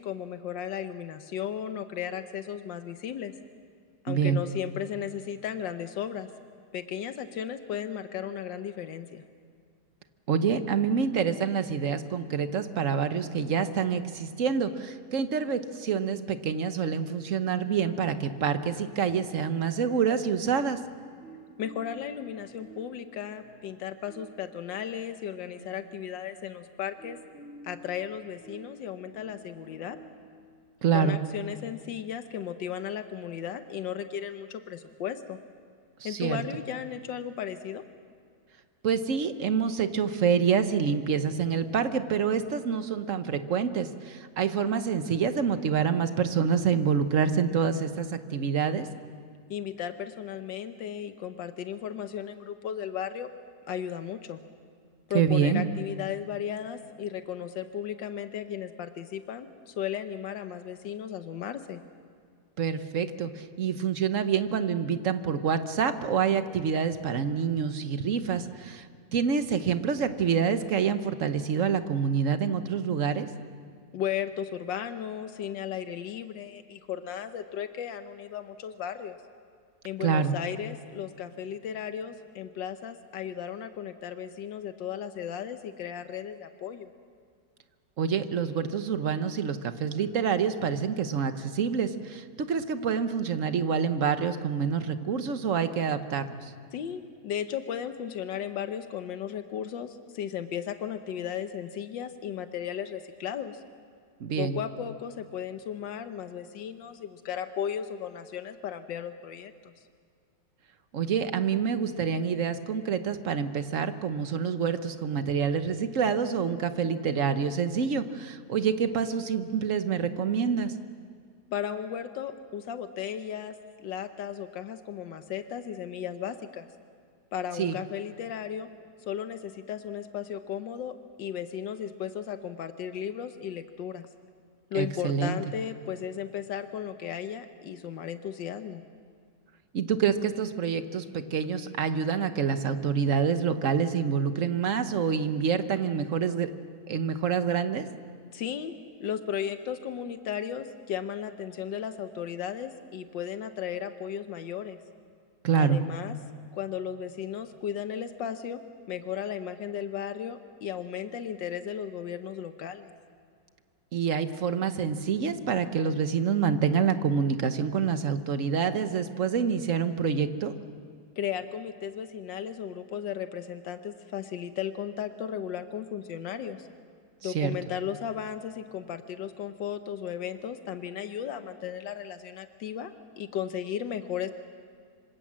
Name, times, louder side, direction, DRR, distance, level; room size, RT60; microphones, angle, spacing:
voice 1, 0.0-3.3 4.0-6.3 6.7-9.2 21.6-27.2 27.6-30.0 30.9-35.4 36.0-37.8 49.5-53.3 53.7-54.4 55.1-61.8 73.9-79.2 79.8-86.9 96.7-103.6 104.4-109.7 121.5-126.7 127.3-128.7 129.1-134.1 134.7-138.8 148.3-148.7 149.0-154.8 155.6-156.2 156.5-158.6 158.9-162.9 171.2-176.7 177.2-184.3, left 9 dB, 90° left, 9 dB, 1.6 m, -35 dB
voice 2, 4.1-4.4 10.3-20.8 30.8-31.2 36.0-36.4 38.8-48.9 55.1-55.7 62.6-68.9 69.1-73.3 80.0-80.4 88.0-96.5 104.2-104.6 110.9-120.7 127.6-127.8 134.7-135.4 139.7-146.5 146.9-147.9 155.4-155.8 163.9-170.5 177.2-177.5, right 7 dB, 50° right, 10 dB, 1.3 m, -27 dB
sound 1, 16.9-30.5, right 1 dB, 35° left, 2.2 m, -52 dB
26.0 x 25.5 x 7.5 m, 2.2 s
omnidirectional pair, 1.9 m